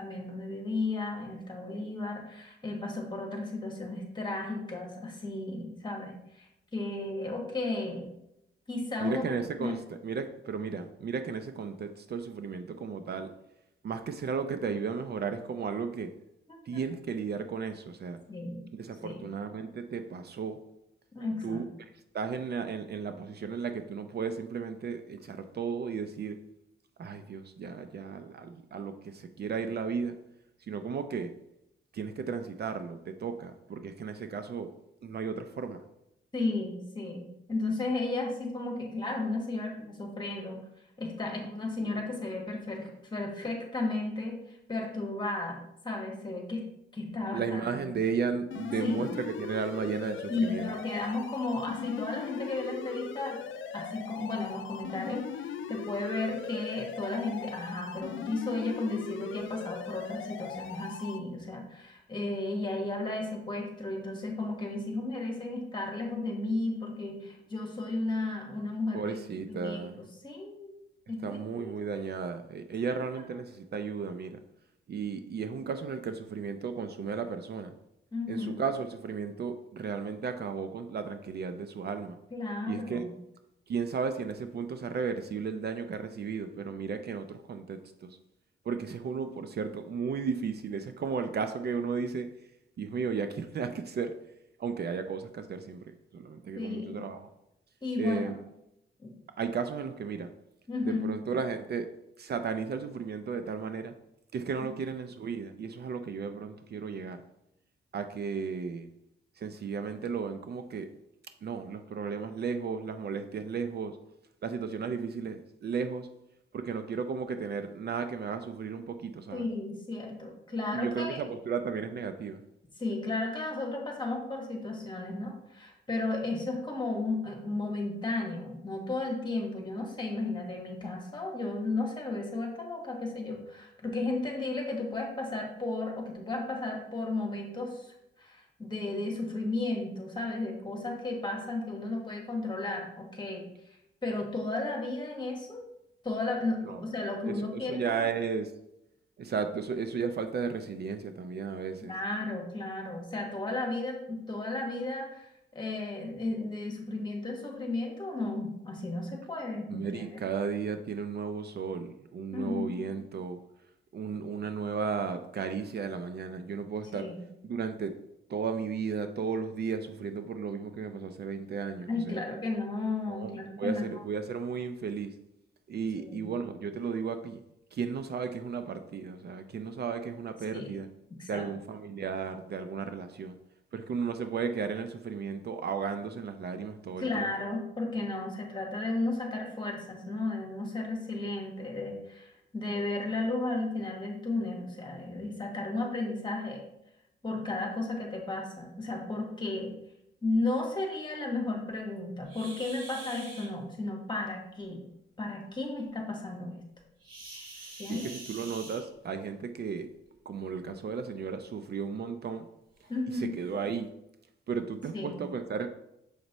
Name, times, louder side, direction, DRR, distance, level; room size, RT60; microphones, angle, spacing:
voice 1, 0.0-6.4 6.7-8.1 8.7-9.3 9.6-9.8 16.7-16.8 18.3-18.6 19.0-19.2 21.1-21.6 36.3-37.2 37.5-40.6 41.0-46.6 46.9-48.0 48.8-49.1 50.3-53.4 53.7-69.2 69.5-70.7 71.1-71.7 78.1-78.5 82.3-83.1 96.5-97.0 97.8-98.3 99.0-99.1 100.7-101.1 104.6-104.7 119.3-121.2 122.8-143.5 144.0-145.6 146.0-148.0 151.8-160.2 162.3-162.8 166.9-167.2 171.9-173.8 176.0-176.3 180.5-180.7 181.2-181.5 187.0-196.6 197.2-199.7 200.2-204.8 205.2-206.6 207.8-208.1 212.9-213.3 214.9-215.2, left 2 dB, 25° left, 0 dB, 1.5 m, -34 dB
voice 2, 9.0-13.3 13.8-16.1 16.7-18.2 18.8-20.6 21.4-21.6 22.1-26.4 27.0-30.1 30.7-31.3 31.9-34.7 35.0-35.8 47.3-50.7 68.9-70.0 71.2-74.4 74.9-77.7 78.3-82.2 82.7-83.0 83.7-88.2 88.7-92.3 92.8-94.1 94.6-95.9 96.1-97.3 98.0-98.4 99.4-100.3 100.8-101.9 102.2-103.9 104.3-107.2 107.9-108.9 109.4-110.9 111.4-114.0 114.4-116.1 116.5-119.5 120.7-122.4 146.6-146.8 147.2-148.5 149.2-151.9 159.7-163.4 163.9-167.0 167.4-167.9 168.3-172.2 173.1-175.1 175.7-177.4 177.7-180.9 181.3-183.3 183.7-187.3 207.9-209.9 210.3-212.5 213.1-213.9 214.5-215.7, right 5 dB, 55° right, 8 dB, 0.5 m, -34 dB
sound 1, 48.5-61.2, left 7 dB, 85° left, 0.5 m, -39 dB
sound 2, 202.3-203.5 207.0-209.3 210.5-210.7 211.2-211.3 211.9-212.0 212.8-212.9 213.4-213.6, right 2 dB, 90° right, 2.2 m, -45 dB
6.5 x 5.2 x 3.0 m, 0.83 s
wide cardioid pair, 110°, 20 cm